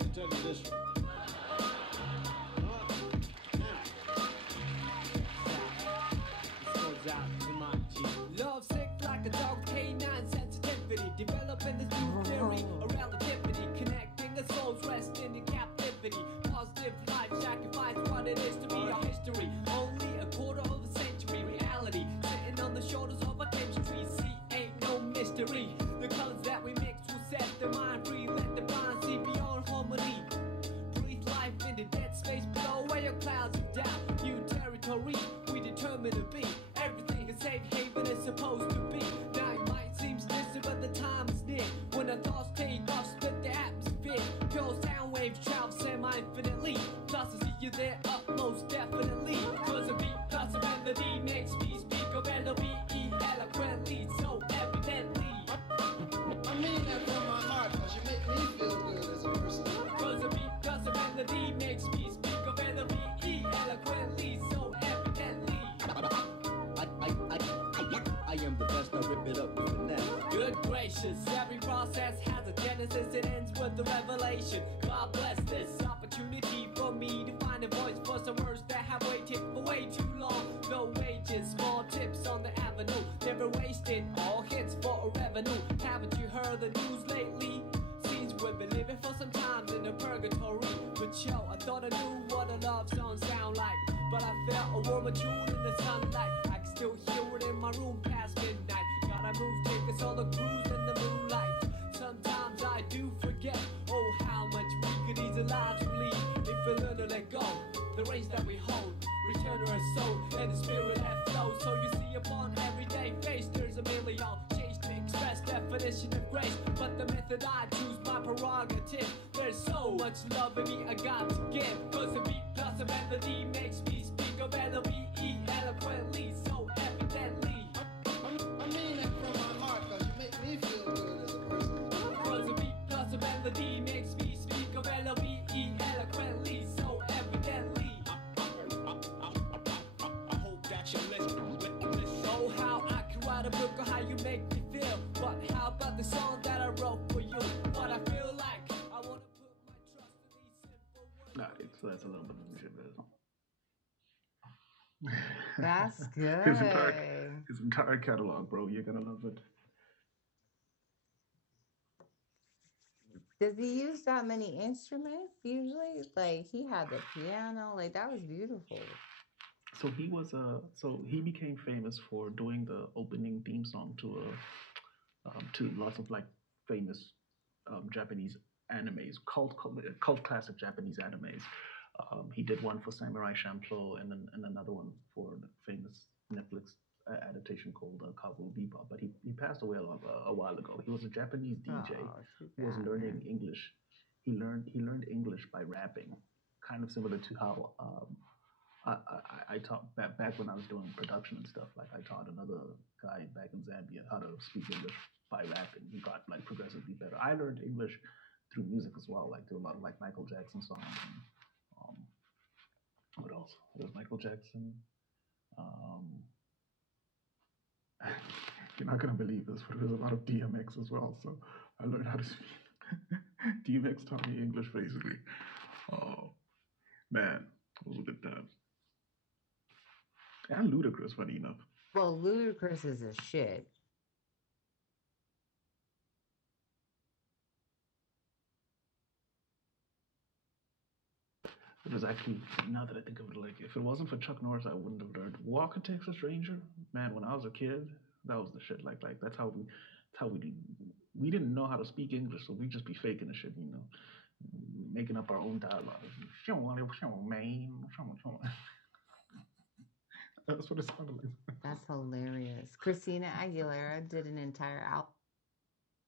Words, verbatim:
I'll tell you this one. Love sick like a dog, canine sensitivity, developing this new theory of relativity, connecting the souls resting in captivity. Positive life sacrifice what it is to be our history. Only a quarter of a century reality, sitting on the shoulders of our chemistry. See, ain't no mystery. The colors that we mix will set the mind free. Let the blind see beyond harmony. Breathe life in the dead space, blow away your clouds of doubt. New territory we determine to be. Everything a safe haven is supposed to be. Now it might seem distant, but the time is near when our thoughts take off, split the atmosphere. Pure sound waves travel semi-infinitely. Plus I see you there up most definitely. Cause a beat plus a melody makes me speak of L O V E eloquently, so evidently. I mean that from my heart, cause you make me feel good as a person. Cause a beat plus a melody makes me speak of L O V E eloquently, so evidently. I, I, I, I, I am the best, I rip it up with finesse. Good gracious, every process has a genesis, it ends with the revelation. God bless this opportunity for me to find a voice for some words that have waited for way too long. No wages, small tips on the avenue, never wasted, all hits for a revenue. Haven't you heard the news lately? Seems we've been living for some times in a purgatory. But yo, I thought I knew what a love song sound like, but I felt a warmer tune in the sunlight. I can still hear it in my room past midnight. Gotta move, take us all a cruise in the moonlight. Sometimes I do forget, oh how much we could ease lives we lead. If we learn to let go, the reins that we hold, return to our soul and the spirit that flows. So you see upon everyday face there's a million change to express definition of grace. But the method I choose my prerogative. There's so much love in me I got to give. Cause a beat plus a melody makes me speak of L O V E eloquently, so evidently. I mean it from my heart, cause you make me feel good as a person. Cause a beat plus a melody makes me speak of L O V E eloquently, so evidently. I hope that you're listening. Oh how I can write a book on how you make me feel. But how about the song that I wrote for you? What I feel like, I wanna put my trust in these simple words. Alright, so that's a little bit of shit, but that's good. His entire, his entire catalog, bro. You're gonna love it. Does he use that many instruments usually? Like he had the piano. Like that was beautiful. So he was a. Uh, so he became famous for doing the opening theme song to a, um, to lots of like famous um, Japanese animes, cult cult classic Japanese animes. Um, he did one for Samurai Champloo and then and another one for the famous Netflix uh, adaptation called uh, Cowboy Bebop. But he, he passed away a, a while ago. He was a Japanese D J oh, who was learning English. He learned he learned English by rapping, kind of similar to how um, I, I, I taught back, back when I was doing production and stuff. Like I taught another guy back in Zambia how to speak English by rapping. He got like progressively better. I learned English through music as well, like through a lot of like Michael Jackson songs. And, Um, what else? There's Michael Jackson. Um, you're not gonna believe this, but there's a lot of D M X as well. So I learned how to speak. D M X taught me English basically. Oh man, it was a good time. And Ludacris, funny enough. Well, Ludacris is a shit. It was actually, now that I think of it, like, if it wasn't for Chuck Norris, I wouldn't have learned. Walker, Texas Ranger, man, when I was a kid, that was the shit. Like, like that's how we, that's how we, we didn't know how to speak English, so we'd just be faking the shit, you know, making up our own dialogue. That's what it sounded like. That's hilarious. Christina Aguilera did an entire album.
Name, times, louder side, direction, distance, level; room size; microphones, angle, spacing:
voice 1, 0.0-149.5 149.9-150.1 151.0-151.3, right 2 dB, 25° right, 0.9 m, -36 dB
voice 2, 12.0-13.0 155.6-157.5 163.1-169.0 191.7-193.3 231.9-233.6 261.6-265.0, left 5 dB, 50° left, 0.6 m, -36 dB
voice 3, 151.3-153.0 155.0-159.5 166.9-167.4 168.7-174.7 175.2-176.3 176.7-177.1 177.7-178.4 178.7-186.0 186.3-186.6 187.1-192.1 192.6-193.7 194.3-196.2 196.6-198.2 198.8-211.2 211.8-212.1 213.2-214.8 215.6-216.3 218.0-226.3 226.9-228.5 229.9-231.6 241.4-248.0 248.2-258.8 259.1-259.4 260.1-261.8 262.4-262.5 262.8-262.9, right 3 dB, 80° right, 0.9 m, -39 dB
7.2 x 6.2 x 6.3 m
head